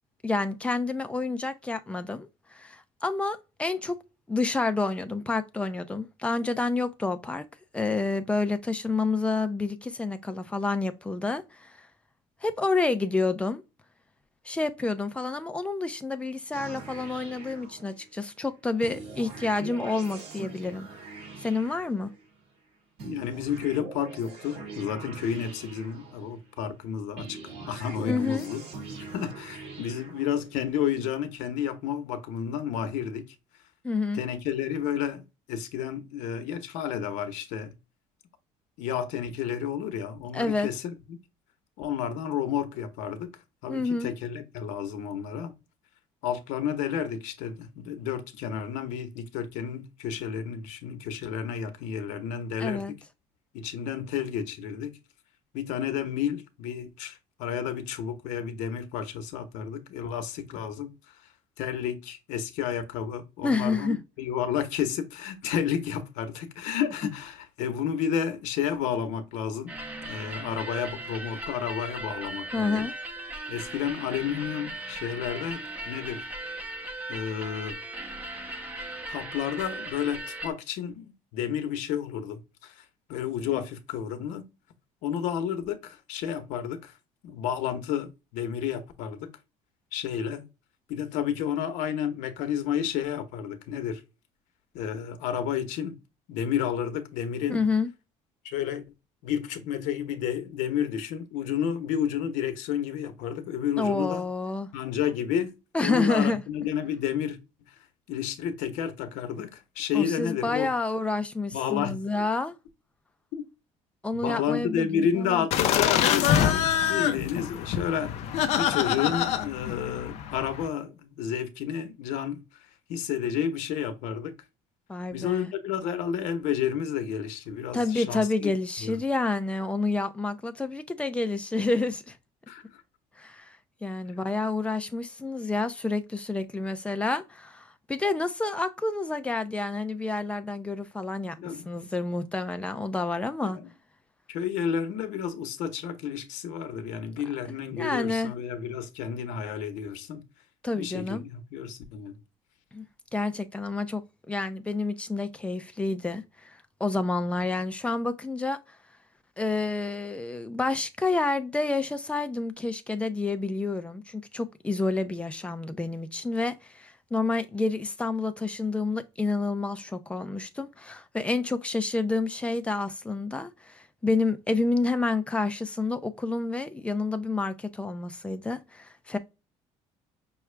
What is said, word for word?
Yani kendime oyuncak yapmadım. Ama en çok dışarıda oynuyordum, parkta oynuyordum. Daha önceden yoktu o park. Ee, böyle taşınmamıza bir iki sene kala falan yapıldı. Hep oraya gidiyordum. Şey yapıyordum falan ama onun dışında bilgisayarla falan oynadığım için açıkçası çok da bir ihtiyacım olmadı diyebilirim. Senin var mı? Yani bizim köyde park yoktu. Zaten köyün hepsi bizim o parkımızda açık alan Hı hı. oyunumuzdu. Biz biraz kendi oyuncağını kendi yapma bakımından mahirdik. Hı hı. Tenekeleri böyle eskiden, e, geç hale de var işte, yağ tenekeleri olur ya, onları Evet. kesip onlardan romork yapardık. Hı Tabii ki hı. tekerlek de lazım onlara. Altlarına delerdik işte, d- dört kenarından bir dikdörtgenin köşelerini düşünün. Köşelerine yakın yerlerinden delerdik. Evet. İçinden tel geçirirdik. Bir tane de mil, bir araya da bir çubuk veya bir demir parçası atardık. E, lastik lazım. Terlik, eski ayakkabı, onlardan bir yuvarlak kesip terlik yapardık. E, bunu bir de şeye bağlamak lazım. E, arabaya, romorku arabaya bağlamak Hı hı. lazım. Eskiden alüminyum şeylerde nedir? Ee, kaplarda böyle tutmak için demir bir şey olurdu. Böyle ucu hafif kıvrımlı. Onu da alırdık, şey yapardık. Bağlantı demiri yapardık şeyle. Bir de tabii ki ona aynen mekanizmayı şeye yapardık. Nedir? Ee, araba için demir alırdık. Hı Demirin hı. şöyle bir buçuk metre gibi de, demir düşün. Ucunu bir ucunu direksiyon gibi yapardık. Öbür ucunu da Oo. kanca gibi. Onun da arasına gene bir demir iliştiri teker takardık. O Şeyi de siz nedir bu? bayağı Bağla, uğraşmışsınız ya. Onu yapmaya bağlantı bir gün demirini de falan. atınca resmen bildiğiniz şöyle bir çocuğun e, araba zevkini can hissedeceği bir şey yapardık. Vay Biz o be. yüzden biraz herhalde el becerimiz de gelişti. Biraz Tabii tabii şanslıydık. gelişir yani. Onu yapmakla tabii ki de gelişir. Yani bayağı uğraşmışsınız ya sürekli sürekli mesela. Bir de nasıl aklınıza geldi yani hani bir yerlerden görüp falan yapmışsınızdır muhtemelen. O da var ama. Yani köy yerlerinde biraz usta çırak ilişkisi vardır. Yani birilerinden görüyorsun Yani veya biraz kendini hayal ediyorsun. Bir tabii şekilde canım. yapıyorsun yani. Gerçekten ama çok yani benim için de keyifliydi. O zamanlar yani şu an bakınca eee, başka yerde yaşasaydım keşke de diyebiliyorum. Çünkü çok izole bir yaşamdı benim için ve normal geri İstanbul'a taşındığımda inanılmaz şok olmuştum. Ve en çok şaşırdığım şey de aslında benim evimin hemen karşısında okulum ve yanında bir market olmasıydı.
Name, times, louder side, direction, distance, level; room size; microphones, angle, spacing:
voice 1, 0.2-4.0 4.3-7.4 7.7-11.7 12.4-13.6 14.5-20.9 21.4-22.1 28.0-28.5 33.8-34.2 40.3-40.7 43.7-44.1 52.6-52.9 63.4-64.0 72.5-72.9 97.5-97.9 103.8-104.7 105.7-106.4 109.9-112.5 114.0-115.4 124.9-125.5 127.7-132.2 133.2-141.4 141.7-143.6 147.8-148.3 150.6-151.2 152.7-152.8 153.1-158.6 159.4-179.2, left 3 dB, 10° left, 0.5 m, -29 dB
sound 1, 16.5-18.3 18.8-22.4 23.0-26.6 27.2-30.7, right 4 dB, 55° right, 2.2 m, -43 dB
voice 2, 23.0-28.6 29.1-33.2 34.1-37.7 38.8-41.2 41.8-43.3 43.6-45.5 46.2-53.0 53.5-55.0 55.5-60.9 61.6-69.7 70.0-72.8 73.5-76.2 77.1-77.8 79.1-82.8 83.1-84.5 85.0-86.9 87.2-89.3 89.9-90.5 90.9-94.0 94.7-96.0 96.3-97.6 98.4-98.8 99.2-104.3 104.7-105.5 105.8-107.4 108.1-110.7 111.5-112.0 113.3-113.4 114.2-118.2 118.6-122.4 122.9-124.3 125.1-128.5 128.8-129.0 132.5-132.6 141.4-141.7 143.4-143.7 144.3-150.2 150.8-152.2, left 8 dB, 80° left, 1.0 m, -31 dB
sound 2, 69.7-80.5, right 2 dB, 10° right, 0.9 m, -38 dB
sound 3, 115.5-120.7, left 10 dB, 60° left, 0.7 m, -25 dB
5.8 x 2.3 x 3.2 m
cardioid pair, 150°, 13 cm